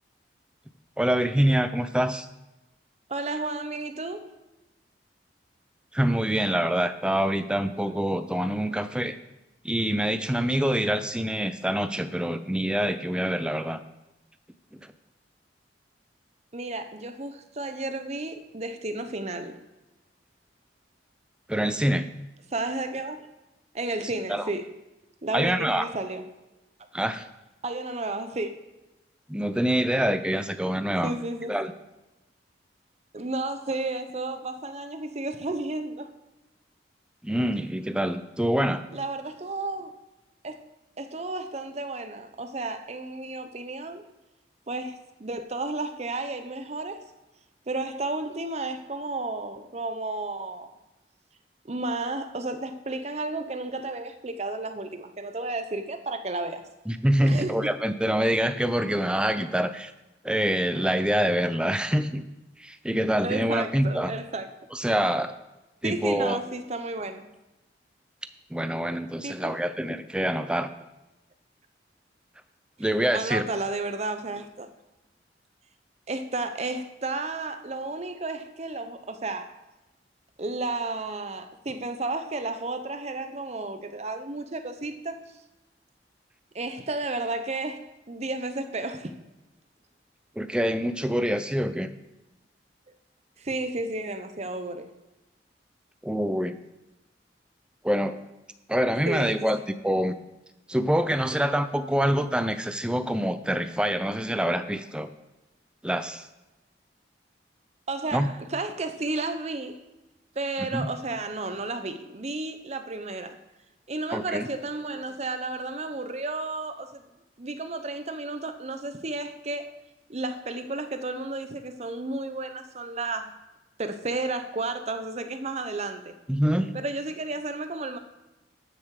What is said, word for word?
Hola Virginia, ¿cómo estás? Hola Juan, ¿bien y tú? Muy bien, la verdad. Estaba ahorita un poco tomando un café y me ha dicho un amigo de ir al cine esta noche, pero ni idea de qué voy a ver, la verdad. Mira, yo justo ayer vi Destino Final. Pero en el cine. ¿Sabes de qué va? En el Sí, cine, claro. sí. La Hay una última que nueva. salió. Ah, Hay una nueva, sí. no tenía idea de que habían sacado una Sí, nueva. sí, ¿Qué sí. tal? No, sí, eso pasan años y sigue saliendo. Mm, ¿y qué tal? ¿Estuvo buena? La verdad estuvo, es- estuvo bastante buena. O sea, en mi opinión, pues de todas las que hay, hay mejores. Pero esta última es como, como más, o sea, te explican algo que nunca te habían explicado en las últimas, que no te voy a decir qué para que la veas. Obviamente no me digas que porque me vas a quitar eh, la idea de verla. ¿Y qué tal? ¿Tiene buena Exacto, pinta? exacto. O sea, Sí, sí, no, sí tipo, está muy bueno. bueno, bueno, entonces la Tipo, voy a tener que anotar. Le voy a decir. anótala de verdad, o sea, está, está, está, lo único es que los, o sea, la, si pensabas que las otras eran como que te daban mucha cosita, esta de verdad que es diez veces peor. Porque hay mucho Corea, ¿sí o qué? Sí, sí, sí, demasiado gore. Uy. Bueno, a ver, a mí me da Sí, igual, tipo, supongo que no será tampoco algo tan excesivo como Terrifier, no sé si la habrás visto. Las, o sea, ¿no? sabes que sí las vi, pero, o Ujú. sea, no, no las vi. Vi la primera y no me Ok. pareció tan buena, o sea, la verdad me aburrió, o sea, vi como treinta minutos, no sé si es que las películas que todo el mundo dice que son muy buenas son las terceras, cuartas, o sea, sé que es más adelante, Ujú. pero yo sí quería hacerme como el más.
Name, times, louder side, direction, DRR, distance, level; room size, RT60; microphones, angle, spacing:
voice 1, 1.0-2.3 5.9-9.2 9.6-13.8 14.7-14.9 21.5-22.1 24.3-24.5 25.3-25.9 26.9-27.3 29.3-31.1 31.5-31.7 37.2-38.8 56.9-59.9 60.2-62.2 62.6-64.1 64.7-65.3 65.8-66.4 68.5-70.7 72.8-73.4 90.4-91.9 96.0-96.6 97.8-98.2 98.7-99.6 99.8-100.2 100.7-105.1 105.8-106.3 108.1-108.3 110.7-110.9 114.1-114.5 126.3-126.7, equal, 5° right, 11 dB, 0.5 m, -25 dB
voice 2, 3.1-4.3 8.7-8.8 16.5-19.6 22.5-23.3 23.7-24.8 25.2-26.2 27.6-28.5 31.0-31.5 33.1-36.1 38.9-39.9 40.4-40.6 41.0-44.0 44.7-47.1 47.7-50.7 51.6-56.6 57.2-57.5 63.2-64.5 65.8-67.3 69.2-69.6 73.1-74.7 76.1-79.6 80.4-85.2 86.5-89.1 93.4-94.9 99.1-99.5 107.9-109.8 110.3-113.4 113.9-117.0 117.4-119.7 120.1-123.3 123.8-126.1 126.7-128.0, right 2 dB, 35° right, 8 dB, 0.8 m, -32 dB
13.5 x 7.1 x 4.8 m, 1.0 s
head